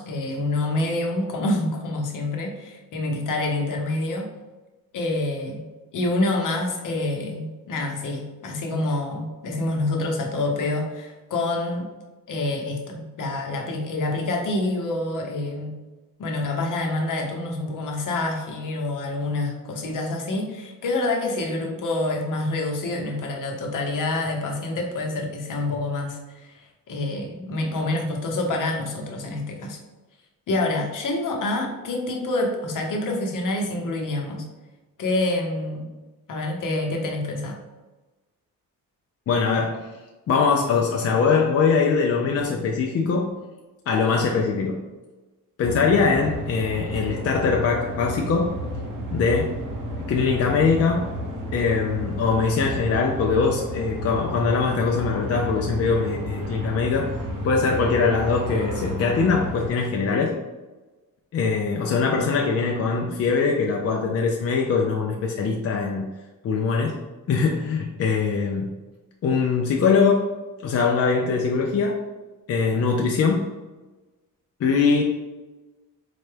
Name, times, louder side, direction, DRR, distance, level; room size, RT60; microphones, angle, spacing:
voice 1, 0.0-4.3 4.9-5.6 5.9-11.9 12.3-15.8 16.2-29.8 30.5-34.5 35.0-35.9 36.3-37.6, left 2 dB, 60° left, 1 dB, 0.8 m, -27 dB
voice 2, 39.3-39.9 40.3-43.4 43.9-44.8 45.6-48.5 49.1-49.6 50.1-51.1 51.5-57.1 57.4-60.4 61.3-66.1 66.4-67.0 67.3-68.7 69.2-70.3 70.6-72.0 72.5-73.5 74.6-75.0, left 5 dB, 45° left, 0 dB, 0.5 m, -22 dB
sound 1, 45.6-59.7, equal, 60° right, 0.9 m, -32 dB
4.0 x 2.2 x 3.2 m, 1.2 s
cardioid pair, 105°, 35 cm